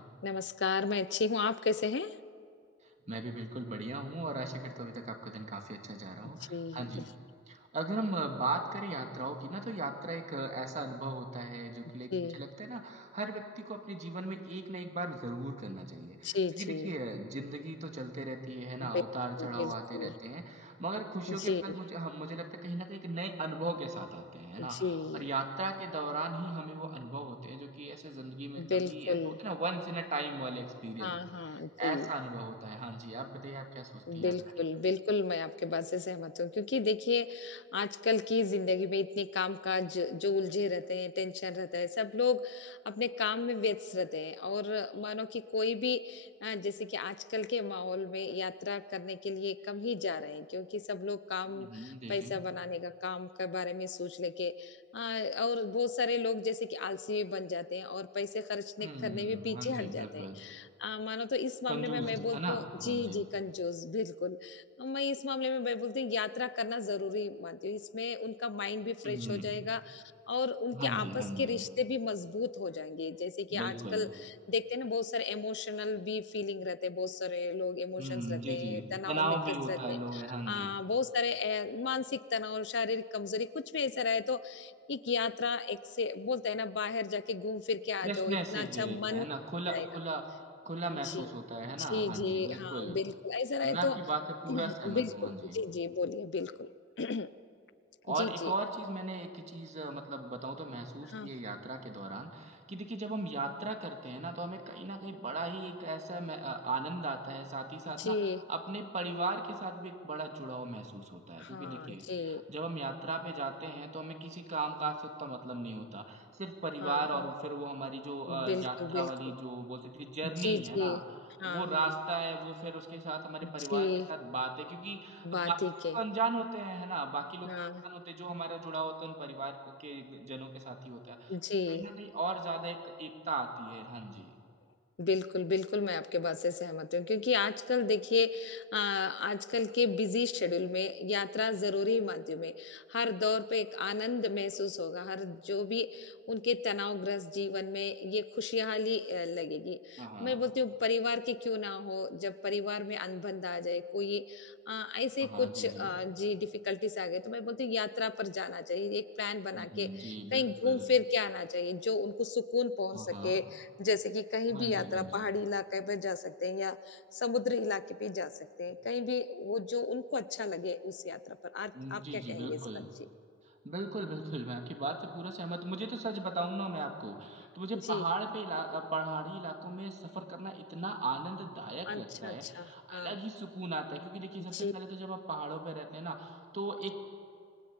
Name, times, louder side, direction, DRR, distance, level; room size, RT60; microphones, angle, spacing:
voice 1, 0.2-2.1 6.5-7.1 12.1-12.4 16.2-16.9 18.8-19.0 19.4-20.1 21.3-21.8 24.6-25.3 28.6-29.4 31.0-32.1 34.1-79.4 79.7-89.3 89.7-89.9 91.0-91.3 91.9-94.0 94.5-96.7 97.0-97.3 98.2-98.5 101.1-101.3 108.0-108.4 111.4-112.4 116.8-117.3 118.3-119.1 120.4-121.0 121.4-121.9 123.4-124.1 125.2-126.0 127.4-127.8 131.3-131.8 135.0-168.3 168.6-172.9 177.9-178.1 181.9-183.2 184.5-184.7, left 4 dB, 70° left, 16 dB, 0.7 m, -33 dB
voice 2, 3.1-7.1 7.5-31.2 31.4-34.3 51.5-52.4 58.8-60.4 61.7-63.3 69.0-69.6 70.7-71.6 73.5-74.1 78.0-80.8 88.0-90.2 90.7-93.0 93.6-95.6 98.0-121.0 121.4-125.6 125.9-127.5 127.8-131.4 131.7-134.3 150.0-150.4 155.2-156.0 159.5-160.9 162.9-163.4 164.5-165.3 171.7-172.9 173.6-187.0, right 2 dB, 40° right, 5 dB, 2.1 m, -38 dB
26.5 x 21.0 x 8.7 m, 2.2 s
head